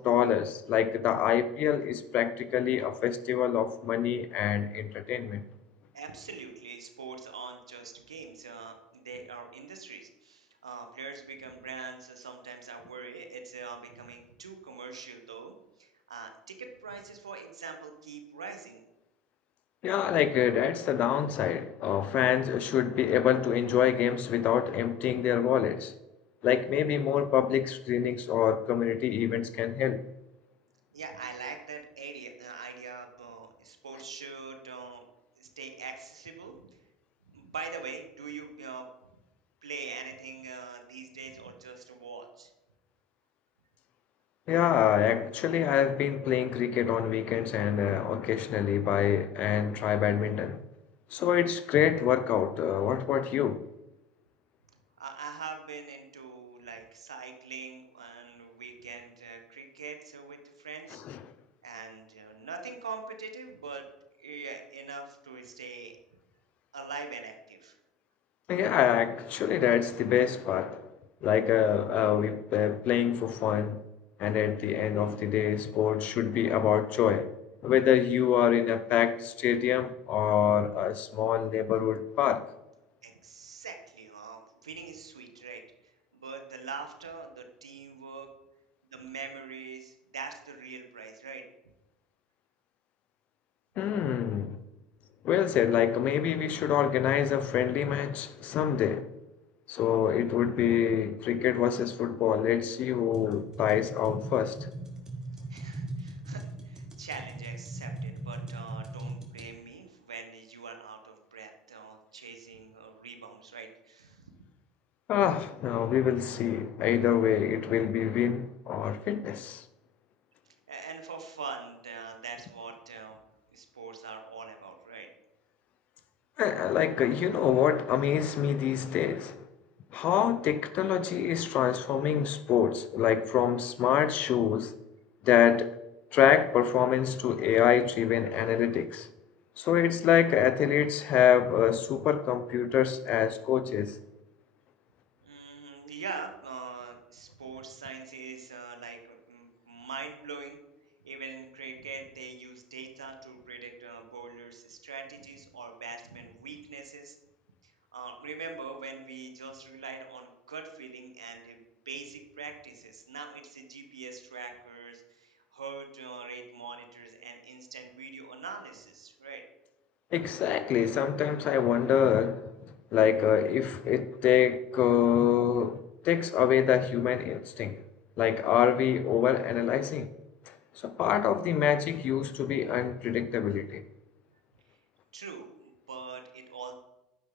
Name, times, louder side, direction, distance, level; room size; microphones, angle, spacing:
voice 1, 0.0-5.4 19.8-25.9 26.4-30.0 44.5-50.6 51.1-53.6 61.1-61.2 68.5-70.9 71.2-73.8 74.2-77.3 77.6-82.4 93.8-94.6 95.2-99.1 99.7-104.7 115.1-119.6 126.4-129.4 129.9-134.7 135.2-135.7 136.1-139.1 139.6-144.0 170.1-172.4 172.9-175.8 176.0-177.8 178.2-180.1 180.5-180.6 180.8-183.8, left 9 dB, 55° left, 0.8 m, -26 dB
voice 2, 5.9-15.5 15.8-18.8 30.9-35.0 35.4-36.5 37.2-38.9 39.6-42.5 55.0-61.0 61.6-63.8 64.2-66.0 66.7-67.8 83.0-85.6 86.1-88.3 88.9-91.4 105.5-114.2 120.7-123.2 123.5-125.1 145.2-150.6 151.0-157.2 157.6-169.4 185.1-186.7, right 5 dB, 90° right, 1.2 m, -43 dB
sound 1, 103.1-109.5, right 2 dB, 20° right, 2.5 m, -39 dB
11.0 x 10.0 x 3.9 m
hypercardioid pair, 70°, 3 cm